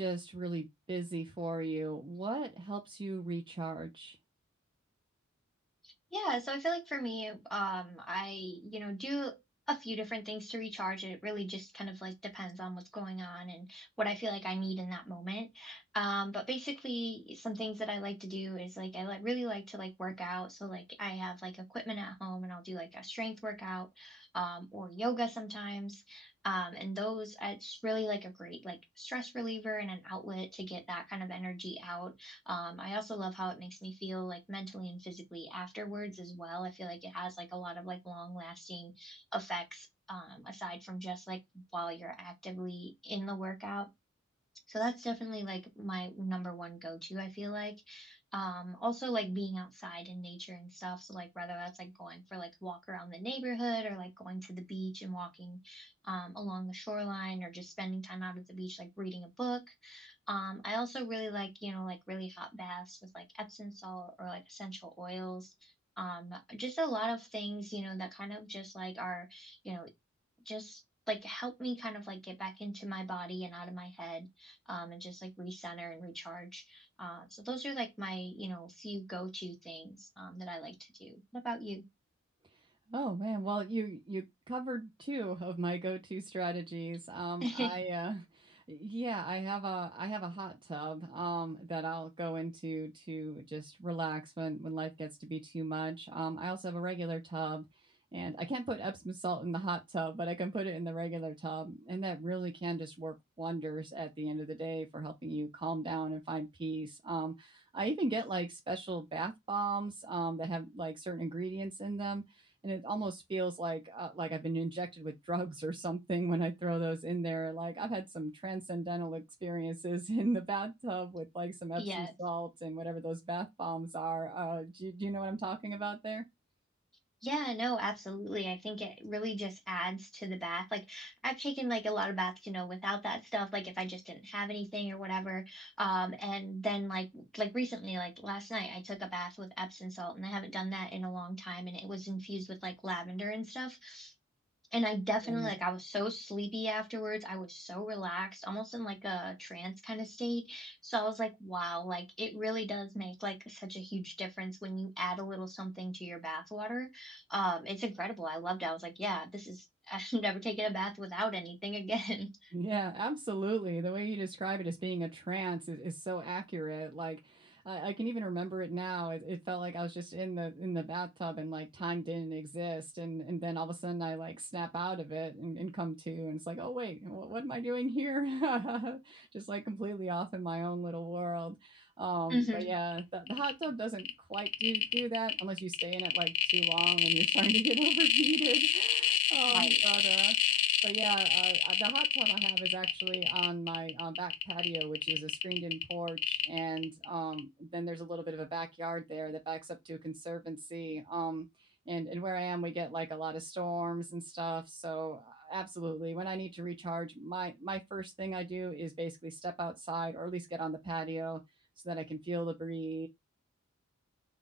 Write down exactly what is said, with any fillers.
just really busy for you. What helps you recharge? Yeah, so I feel like for me, um, I, you know, do a few different things to recharge. It really just kind of like depends on what's going on and what I feel like I need in that moment. Um, but basically, some things that I like to do is like I like really like to like work out. So like I have like equipment at home, and I'll do like a strength workout, um, or yoga sometimes. Um, and those, uh, it's really like a great like stress reliever and an outlet to get that kind of energy out. um, I also love how it makes me feel like mentally and physically afterwards as well. I feel like it has like a lot of like long lasting effects, um, aside from just like while you're actively in the workout. So that's definitely like my number one go-to, I feel like. Um, also like being outside in nature and stuff. So like whether that's like going for like a walk around the neighborhood, or like going to the beach and walking um, along the shoreline, or just spending time out at the beach, like reading a book. Um, I also really like, you know, like really hot baths with like Epsom salt or like essential oils. Um, just a lot of things, you know, that kind of just like are, you know, just like help me kind of like get back into my body and out of my head, um, and just like recenter and recharge. Uh, so those are like my, you know, few go-to things um, that I like to do. What about you? Oh man, well you you covered two of my go-to strategies. Um, I uh, yeah, I have a I have a hot tub um, that I'll go into to just relax when when life gets to be too much. Um, I also have a regular tub, and I can't put Epsom salt in the hot tub, but I can put it in the regular tub, and that really can just work wonders at the end of the day for helping you calm down and find peace. Um, I even get like special bath bombs um, that have like certain ingredients in them, and it almost feels like uh, like I've been injected with drugs or something when I throw those in there. Like I've had some transcendental experiences in the bathtub with like some Epsom Yes. salt and whatever those bath bombs are. Uh, do, you- do you know what I'm talking about there? Yeah, no, absolutely. I think it really just adds to the bath. Like I've taken like a lot of baths, you know, without that stuff, like if I just didn't have anything or whatever. Um, and then like like recently, like last night, I took a bath with Epsom salt, and I haven't done that in a long time, and it was infused with like lavender and stuff. And I definitely like I was so sleepy afterwards. I was so relaxed, almost in like a trance kind of state. So I was like, wow, like it really does make like such a huge difference when you add a little something to your bath water. Um, it's incredible. I loved it. I was like, yeah, this is I should never taken a bath without anything again. Yeah, absolutely. The way you describe it as being a trance is, is so accurate. Like, I, I can even remember it now. It, it felt like I was just in the in the bathtub, and like time didn't exist, and and then all of a sudden I like snap out of it and, and come to, and it's like, oh wait, what, what am I doing here? Just like completely off in my own little world. Um, but Mhm. yeah, the, the hot tub doesn't quite do do that unless you stay in it like too long and you're starting to get overheated. Um, Right. but uh, but yeah, uh, uh, the hot tub I have is actually on my uh, back patio, which is a screened-in porch, and um, then there's a little bit of a backyard there that backs up to a conservancy. Um, and and where I am, we get like a lot of storms and stuff. So uh, absolutely, when I need to recharge, my my first thing I do is basically step outside, or at least get on the patio, so that I can feel the breeze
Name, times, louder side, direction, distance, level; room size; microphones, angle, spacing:
voice 1, 0.0-4.2 82.9-97.7 98.1-126.2 145.3-145.5 162.5-211.4 211.8-213.1, right 2 dB, 25° right, 0.5 m, -37 dB
voice 2, 5.8-9.4 9.7-41.4 41.7-43.9 44.7-69.9 70.5-70.8 71.1-81.8 87.4-87.8 121.8-122.1 127.2-144.1 144.7-162.5 182.3-182.7 189.5-189.8, right 1 dB, ahead, 1.0 m, -38 dB
sound 1, 182.9-183.0 183.3-183.6 184.0-197.0 197.3-197.4, left 10 dB, 85° left, 0.5 m, -28 dB
3.6 x 2.2 x 3.8 m
head